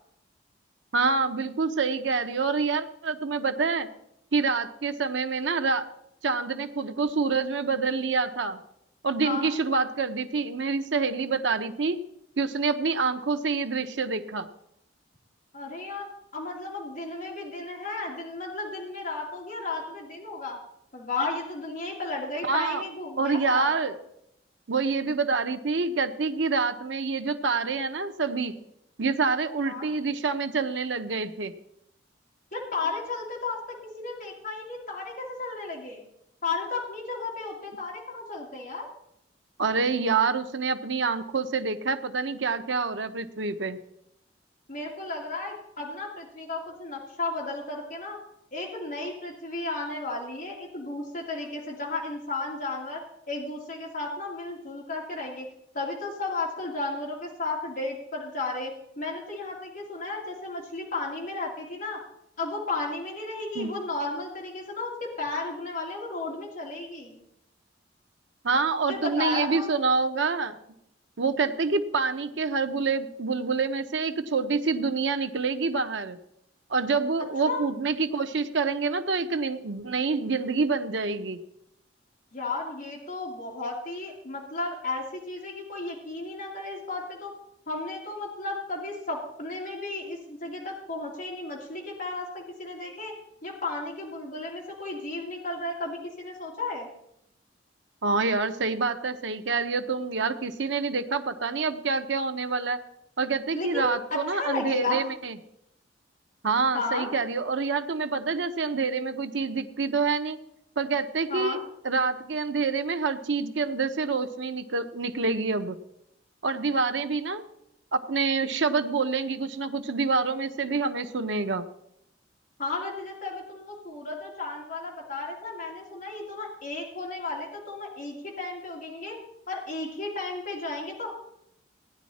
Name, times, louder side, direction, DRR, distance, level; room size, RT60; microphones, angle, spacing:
voice 1, 0.9-3.9 4.3-5.9 6.2-8.6 9.0-12.0 12.4-14.5 22.5-22.8 23.2-24.0 24.7-28.6 29.0-31.5 39.6-43.8 63.5-63.7 68.4-70.6 71.2-76.2 76.7-81.4 98.0-102.8 103.2-105.4 106.4-110.4 110.8-111.6 111.8-115.8 116.4-117.4 117.9-121.7, right 4 dB, 80° right, 9 dB, 0.9 m, -27 dB
voice 2, 15.5-16.1 16.3-20.6 20.9-23.8 29.6-29.9 32.5-36.1 36.4-38.9 44.7-48.2 48.5-53.0 53.3-55.5 55.7-62.0 62.4-67.2 68.9-69.7 77.4-77.6 82.3-87.3 87.7-93.1 93.4-96.9 103.5-105.1 106.7-107.1 111.3-111.6 122.6-129.2 129.5-131.1, left 3 dB, 50° left, -2 dB, 2.5 m, -34 dB
17.0 x 10.5 x 4.2 m, 0.78 s
head